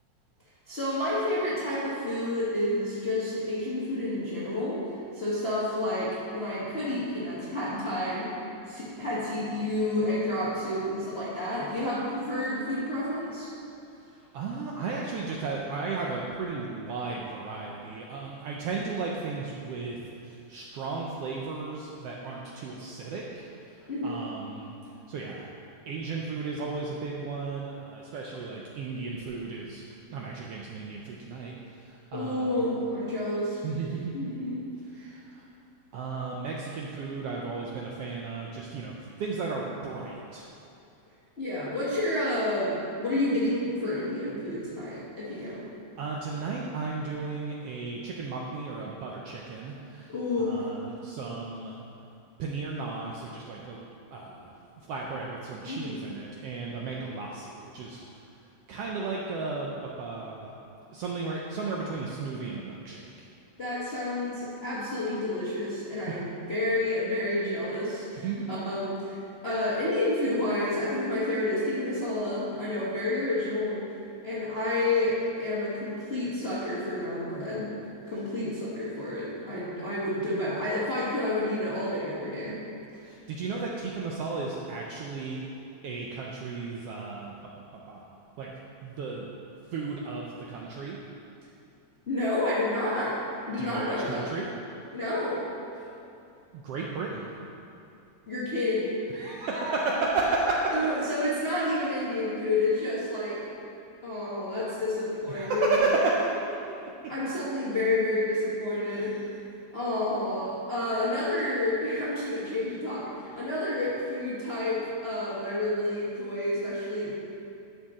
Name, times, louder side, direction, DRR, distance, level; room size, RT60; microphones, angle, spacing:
voice 1, 0.7-4.8 5.1-8.3 8.7-13.5 23.9-24.2 32.1-33.6 34.1-34.6 34.9-35.2 41.4-45.7 50.1-50.7 55.7-56.0 63.6-68.3 68.6-73.8 74.2-77.7 78.1-82.6 92.1-93.2 93.5-94.3 94.9-95.4 98.3-99.0 100.7-103.4 104.0-105.8 107.1-109.2 109.7-117.2, left 1 dB, 40° left, -9 dB, 0.9 m, -29 dB
voice 2, 14.3-24.7 25.1-25.5 25.9-31.5 31.8-32.7 33.6-34.3 35.0-35.5 35.9-40.5 46.0-51.8 52.4-54.5 54.9-58.0 58.7-60.5 60.9-63.3 68.2-68.6 83.0-85.4 85.8-87.3 87.9-88.1 88.4-88.5 88.8-89.3 89.7-91.0 93.6-94.5 95.8-95.9 96.5-97.3 99.1-100.8 105.3-106.6 108.9-109.1, right 3 dB, 75° right, -2 dB, 1.4 m, -34 dB
11.5 x 7.0 x 3.6 m, 2.7 s
omnidirectional pair, 3.4 m